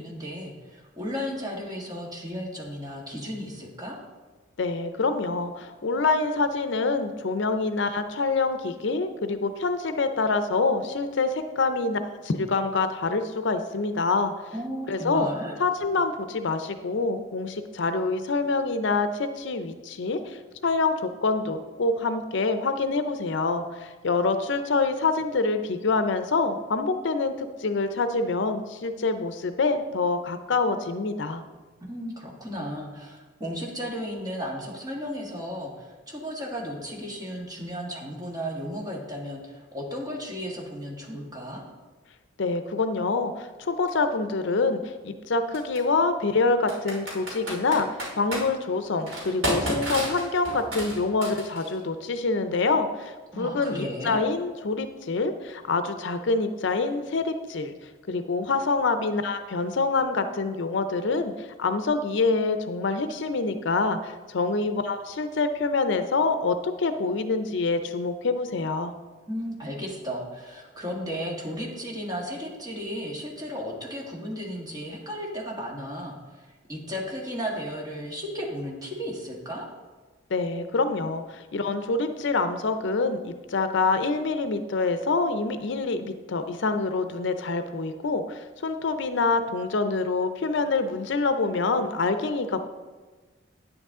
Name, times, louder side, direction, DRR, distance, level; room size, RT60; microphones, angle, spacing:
voice 1, 0.0-4.0 14.5-15.6 31.8-41.6 53.3-54.3 69.3-79.7, equal, 20° right, -2 dB, 1.7 m, -34 dB
voice 2, 4.6-14.3 14.9-15.3 15.6-31.4 42.4-47.9 48.2-57.7 58.1-68.9 80.3-92.6, left 3 dB, 65° left, 9 dB, 0.5 m, -26 dB
Computer keyboard, 43.9-44.0 45.5-45.8 46.7-48.4 49.1-51.7, right 1 dB, 80° right, 2.9 m, -31 dB
9.5 x 7.9 x 3.7 m, 1.3 s
head